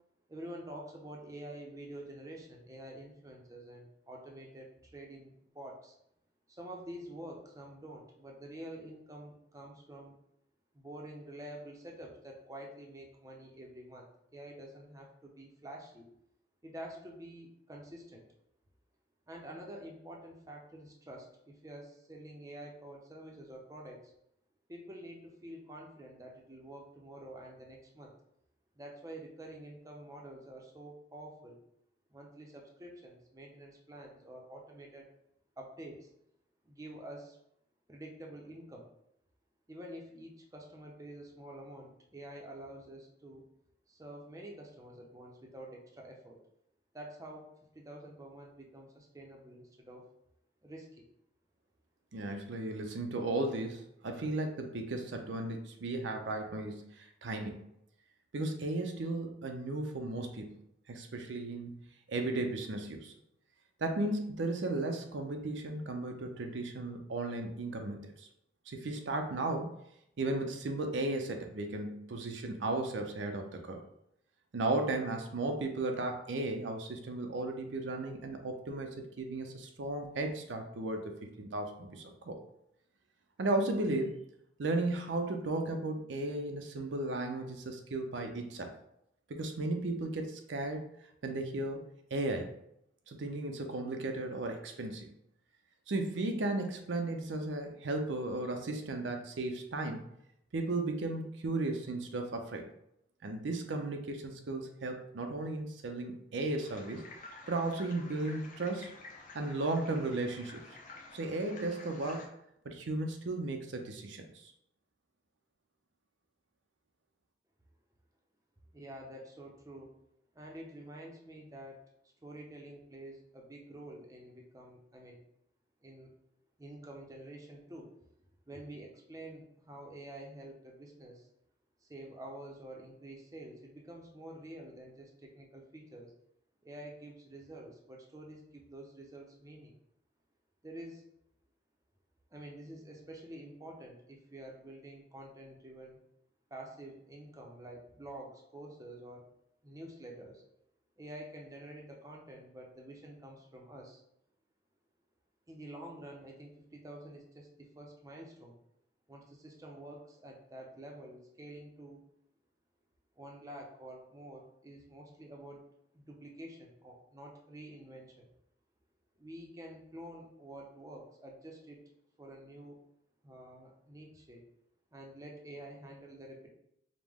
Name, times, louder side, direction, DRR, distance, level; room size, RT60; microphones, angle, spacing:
voice 1, 0.3-5.9 6.5-10.1 10.7-14.1 14.3-16.1 16.6-18.2 19.3-24.1 24.7-28.1 28.8-31.6 32.1-35.0 35.6-36.1 36.6-37.4 37.9-38.9 39.7-43.4 43.9-46.4 46.9-47.5 47.7-50.0 50.6-51.1 118.7-119.9 120.3-121.8 122.2-125.2 125.8-126.1 126.6-128.1 128.5-131.3 131.8-136.1 136.6-139.7 140.6-141.0 142.3-146.0 146.5-149.3 149.6-150.4 151.0-154.0 155.5-158.6 159.1-162.0 163.2-165.6 165.9-168.3 169.2-171.8 172.2-172.8 173.2-174.4 174.9-176.5, right 1 dB, 15° right, -1 dB, 0.6 m, -48 dB
voice 2, 52.1-57.6 58.3-60.6 60.9-61.8 62.1-63.1 63.8-68.3 68.7-69.7 70.2-73.8 74.5-78.9 79.2-82.3 83.4-84.2 84.6-88.7 89.3-90.8 91.2-91.8 92.1-92.5 93.1-95.1 95.9-100.0 100.5-102.7 103.2-107.0 107.5-108.9 109.3-110.6 111.1-112.3 112.6-114.3, right 2 dB, 70° right, 4 dB, 0.5 m, -35 dB
sound 1, 106.6-112.3, left 3 dB, 45° left, 0.7 m, -51 dB
5.0 x 2.1 x 3.5 m, 0.76 s
head